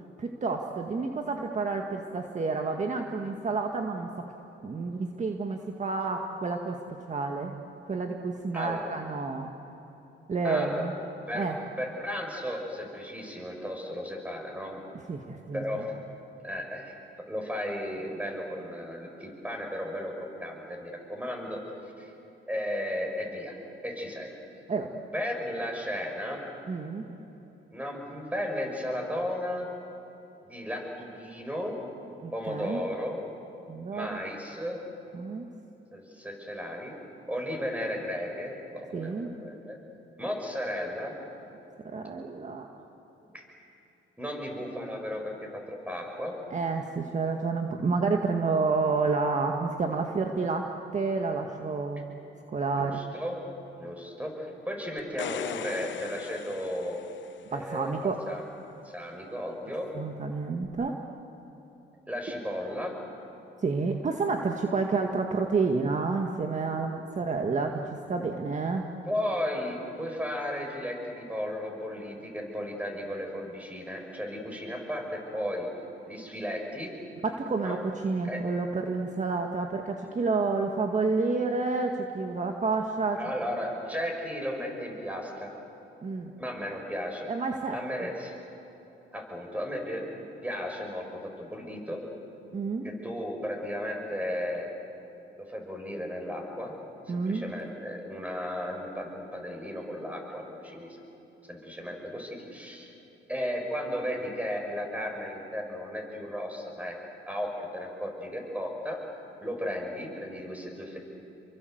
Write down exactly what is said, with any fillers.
Piuttosto, dimmi cosa preparare per stasera. Va bene anche un'insalata, ma non so, mi spieghi come si fa quella qui speciale, quella di cui si Allora, innalzano le... allora, per, Eh, per pranzo semplicissimo il toast lo sai fare, no? sì, Però certo. eh, lo fai bello con eh, il pane, però bello croccante, mi raccomando, eh, e via, e ci sei. Eh, Per la cena, mm, una bella insalatona di lattughino, ok. pomodoro, Allora, mais, mm, se se ce l'hai, olive nere greche, sì, buone, quelle, mozzarella, mozzarella. non di bufala però perché fa troppa acqua, Eh sì, c'è ragione. un po'. Magari prendo la, come si chiama, la fior di latte, la lascio scolare. giusto, giusto. Poi ci mettiamo pure dell'aceto eh, Balsamico, balsa- balsamico, ovvio, assolutamente. la cipolla, Sì, posso metterci qualche altra proteina insieme alla mozzarella, che ci sta bene? poi puoi fare i filetti di pollo bolliti che poi li tagli con le forbicine, cioè li cucini a parte e poi li sfiletti, Ma tu come lo no? cucini il pollo per Ok. l'insalata? Perché c'è chi lo, lo fa bollire, c'è chi usa la coscia, c'è chi... Allora, c'è chi lo mette in piastra, Mm. ma a me non piace. Eh, ma è A me, secco. appunto, a me pi- piace molto fatto bollito, che Mm? tu praticamente lo fai bollire nell'acqua, Mm? semplicemente in, una- in un pa- un padellino con l'acqua, lo cucini sem- semplicemente così. E quando vedi che la carne all'interno non è più rossa, ma è a occhio te ne accorgi che è cotta, lo prendi, prendi queste due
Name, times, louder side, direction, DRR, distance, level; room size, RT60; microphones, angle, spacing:
voice 1, 0.2-4.2 4.6-7.5 7.8-9.5 10.3-10.9 11.3-11.6 14.9-15.8 24.7-24.9 26.7-27.0 32.2-32.8 33.7-34.1 35.1-35.5 38.9-39.3 41.8-42.7 46.5-52.1 52.5-53.0 57.5-58.2 59.9-61.0 63.6-68.9 77.2-83.2 86.0-86.3 87.3-88.1 92.5-92.9 97.1-97.4, right 4 dB, 35° right, 3 dB, 1.8 m, -29 dB
voice 2, 8.5-8.9 10.4-10.9 11.3-11.5 11.8-14.8 15.5-15.9 16.4-17.0 17.2-22.1 22.5-23.5 23.8-24.3 25.1-26.4 27.7-29.7 30.4-31.8 32.3-33.2 33.9-34.8 35.9-36.9 37.3-39.8 40.2-41.1 43.2-43.5 44.2-46.4 52.8-53.4 53.8-57.0 57.5-58.5 58.8-59.9 62.1-63.0 69.0-75.7 76.0-76.9 77.6-77.8 78.3-78.4 83.2-85.5 86.4-87.3 87.7-88.4 89.1-92.0 92.8-94.7 95.4-96.7 97.1-101.0 101.5-102.9 103.3-107.0 107.3-109.0 109.4-111.0, equal, 5° right, 2 dB, 6.4 m, -35 dB
sound 1, 55.0-57.5 60.6-60.7, left 9 dB, 70° left, 1.1 m, -38 dB
29.0 x 23.5 x 8.0 m, 3.0 s
cardioid pair, 90°, 20 cm